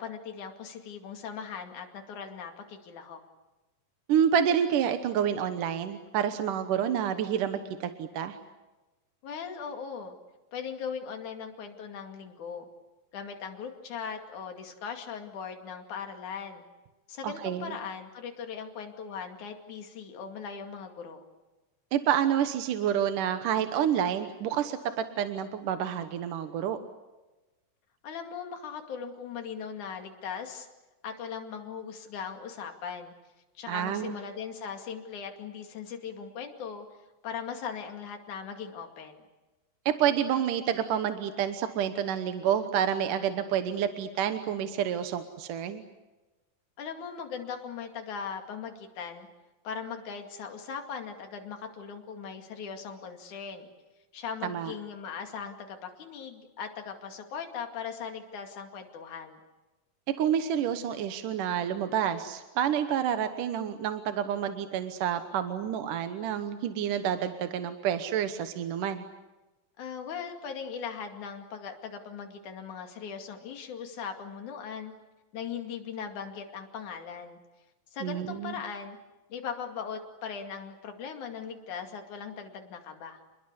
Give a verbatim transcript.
panatili ang positibong samahan at natural na pakikilahok. Hmm, puwede rin kaya itong gawin online para sa mga guro na bihirang magkita-kita? Well, oo. Pwedeng gawing online ng kwento ng linggo, gamit ang group chat o discussion board ng paaralan. Sa ganitong Okay. paraan, tuloy-tuloy ang kwentuhan kahit busy o malayo ang mga guro. Eh, paano masisiguro na kahit online, bukas sa tapat pa rin ang pagbabahagi ng mga guro? Alam mo, makakatulong kung malinaw na ligtas at walang manghuhusga ang usapan. Tsaka Ah, magsimula din sa simple at hindi sensitibong kwento para masanay ang lahat na maging open. eh puwede bang may tagapamagitan sa kwento ng linggo para may agad na puwedeng lapitan kung may seryosong concern? Alam mo, maganda kung may taga-pamagitan para mag-guide sa usapan at agad makatulong kung may seryosong concern. Siya ang Tama. magiging maasahang tagapakinig at tagapasuporta para sa ligtas ang kwentuhan. Eh kung may seryosong issue na lumabas, paano ipararating ng, ng tagapamagitan sa pamunuan nang hindi nadadagdagan ng pressure sa sino man? Ah, well, pwedeng ilahad ng pag- tagapamagitan ng mga seryosong issue sa pamunuan nang hindi binabanggit ang pangalan. Sa ganitong Hmm. paraan, ipapabaot pa rin ang problema ng ligtas at walang dagdag na kaba.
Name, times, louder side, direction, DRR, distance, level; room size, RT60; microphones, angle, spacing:
voice 1, 0.0-3.2 9.2-10.2 10.5-12.7 13.1-16.6 17.1-21.2 28.0-30.7 31.0-33.1 33.6-36.9 37.2-39.2 46.8-49.3 49.6-53.7 54.1-59.4 69.8-74.9 75.3-77.4 77.9-79.0 79.3-83.2, left 6 dB, 60° left, 4 dB, 3.7 m, -39 dB
voice 2, 4.1-8.4 17.2-17.7 21.9-26.8 33.7-34.2 39.9-45.8 54.4-54.7 60.2-69.0 78.0-78.5, right 9 dB, 70° right, 8 dB, 2.6 m, -28 dB
29.5 x 21.0 x 8.3 m, 1.1 s
omnidirectional pair, 4.1 m